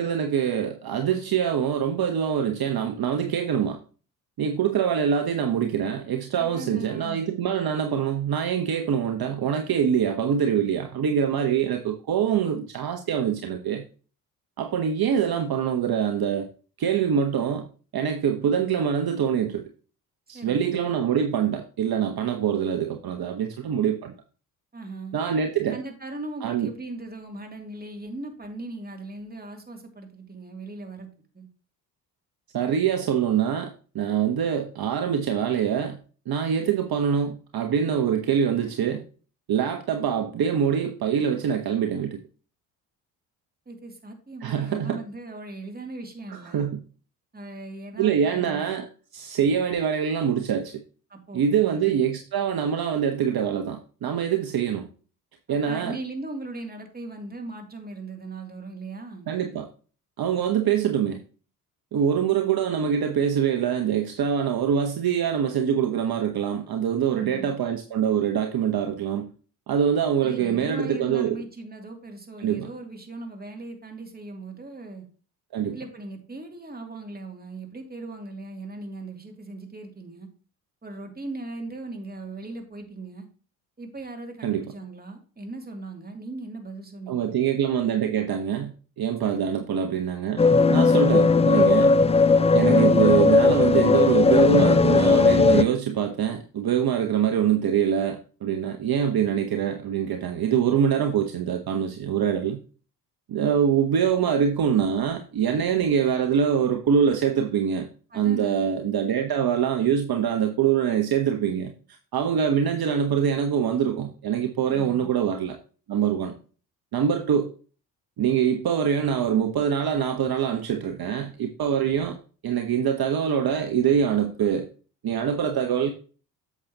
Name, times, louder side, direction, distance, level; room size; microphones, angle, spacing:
voice 1, 0.0-3.8 4.4-13.8 14.6-16.5 16.8-17.7 17.9-19.6 20.3-24.1 25.1-25.8 26.4-26.7 32.5-36.0 36.3-39.0 39.5-42.2 44.4-45.0 46.3-46.8 48.0-48.8 49.1-50.8 51.3-54.9 55.5-56.0 59.3-59.7 60.2-61.2 61.9-69.3 69.7-71.4 72.4-72.7 75.5-75.8 84.4-84.7 87.1-88.7 89.0-90.4 90.7-91.9 92.5-102.6 103.3-107.9 108.1-111.7 112.1-115.6 115.9-116.3 116.9-117.5 118.2-122.2 122.4-124.7 125.0-125.9, right 8 dB, 50° right, 1.3 m, -24 dB
voice 2, 6.4-7.2 20.3-20.8 24.7-25.2 25.7-31.1 31.3-31.5 43.7-46.7 47.3-48.7 51.1-52.0 55.5-59.3 67.1-67.6 70.2-75.0 75.7-80.3 80.8-83.3 83.8-87.4 89.2-89.6 108.1-108.6 114.7-115.1, right 2 dB, 20° right, 2.8 m, -38 dB
sound 1, 90.4-95.6, left 3 dB, 15° left, 0.4 m, -17 dB
8.3 x 7.5 x 2.9 m
hypercardioid pair, 55°, 49 cm